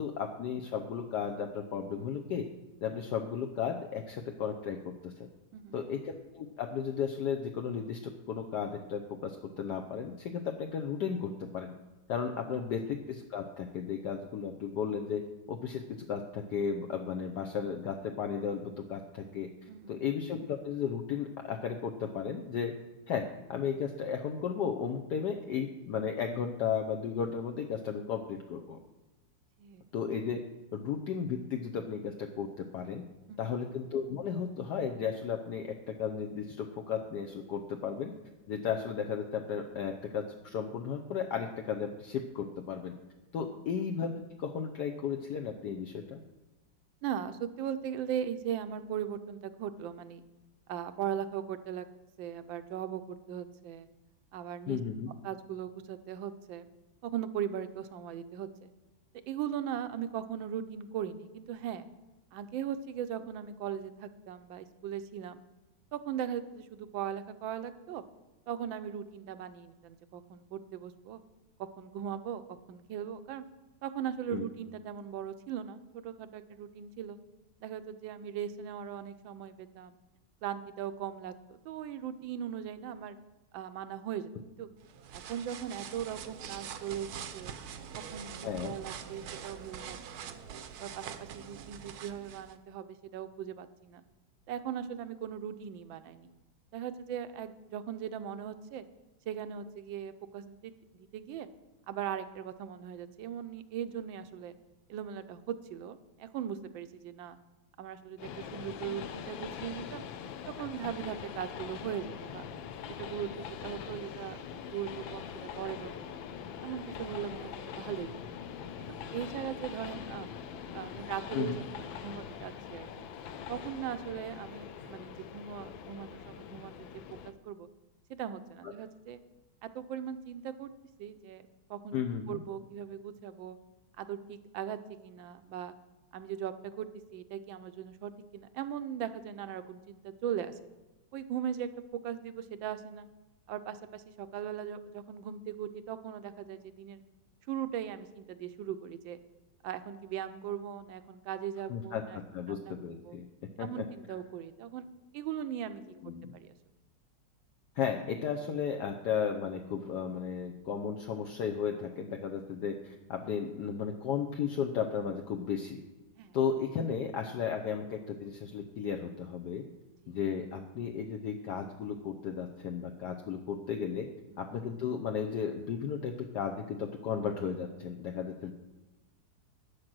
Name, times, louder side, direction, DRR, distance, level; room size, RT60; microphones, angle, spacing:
voice 1, 0.0-2.5 2.8-4.8 5.0-5.3 5.7-11.7 12.1-15.2 15.5-19.5 19.9-22.7 23.1-28.8 29.9-30.4 30.7-33.0 33.4-38.1 38.5-42.9 43.3-44.1 44.4-46.2 54.7-55.1 74.3-74.5 88.4-88.7 121.3-121.6 128.6-128.7 131.9-132.4 151.7-153.3 153.6-153.8 156.0-156.3 157.8-165.8 166.3-169.6 170.1-174.1 174.4-178.5, left 7 dB, 65° left, 5 dB, 1.2 m, -34 dB
voice 2, 5.5-5.8 12.5-12.7 19.7-20.0 29.6-29.8 33.3-33.5 43.4-43.6 47.0-50.2 50.7-51.9 52.2-53.9 54.3-54.8 55.2-56.7 57.0-58.7 59.3-61.9 62.3-65.4 65.9-68.0 68.5-71.2 71.8-73.5 73.8-77.2 77.6-80.0 80.4-83.2 83.5-84.3 84.6-84.7 85.1-87.5 87.9-90.4 90.8-94.0 94.5-96.3 96.7-98.9 99.3-101.5 101.9-104.5 104.9-107.4 107.8-110.0 110.5-112.4 112.9-114.4 114.7-116.2 116.6-118.2 118.9-120.3 120.7-123.1 123.5-126.9 127.4-127.7 128.1-129.2 129.6-130.7 131.0-132.0 132.3-133.6 134.0-135.7 136.1-136.9 137.1-140.6 141.1-143.1 143.5-147.0 147.5-149.2 149.6-152.2 152.5-152.7 153.0-153.2 153.6-154.9 155.1-155.8 156.3-156.5 166.2-166.3 170.0-170.2 174.3-174.6, right 9 dB, 85° right, 11 dB, 1.4 m, -39 dB
sound 1, 84.8-92.6, right 8 dB, 65° right, 1.1 m, -44 dB
Train, 108.2-127.3, left 8 dB, 85° left, 1.5 m, -43 dB
11.5 x 7.5 x 6.2 m, 1.1 s
omnidirectional pair, 2.1 m